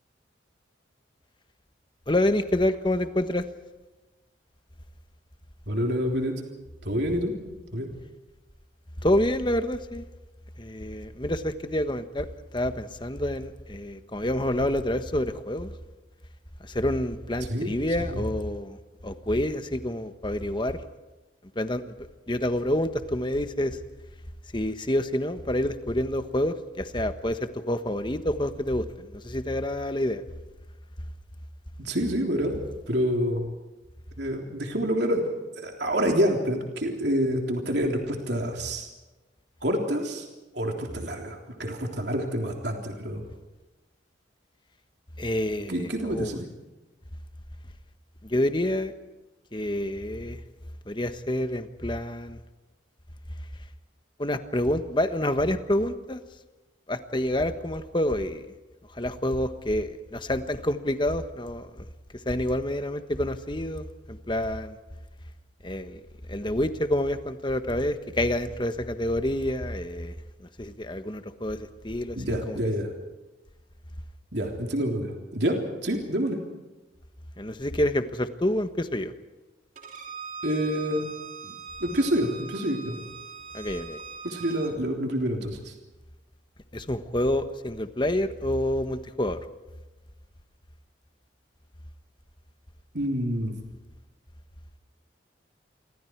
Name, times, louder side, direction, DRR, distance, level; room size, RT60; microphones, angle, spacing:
voice 1, 2.1-3.4 9.0-10.0 10.6-15.7 16.6-18.8 19.0-20.8 21.5-21.8 22.3-23.8 24.5-30.2 45.2-46.4 48.2-48.9 49.5-50.4 50.9-52.4 54.2-56.2 56.9-58.5 58.9-61.9 62.2-64.8 65.6-66.0 66.3-70.1 70.4-72.6 77.4-79.1 83.5-84.0 86.7-89.4, left 1 dB, 25° left, 9 dB, 1.3 m, -28 dB
voice 2, 5.7-6.4 6.8-7.3 7.7-7.9 17.5-17.7 18.0-18.2 31.8-32.6 32.9-33.4 34.2-35.2 35.6-38.9 39.6-40.3 40.5-43.2 45.7-46.5 72.2-72.9 74.3-76.4 80.4-81.1 81.4-81.6 81.8-83.0 84.2-85.7 92.9-93.5, equal, 60° right, 2 dB, 3.5 m, -27 dB
Bowed string instrument, 79.8-84.7, right 5 dB, 45° right, 3.7 m, -41 dB
29.0 x 24.0 x 4.7 m, 1.1 s
head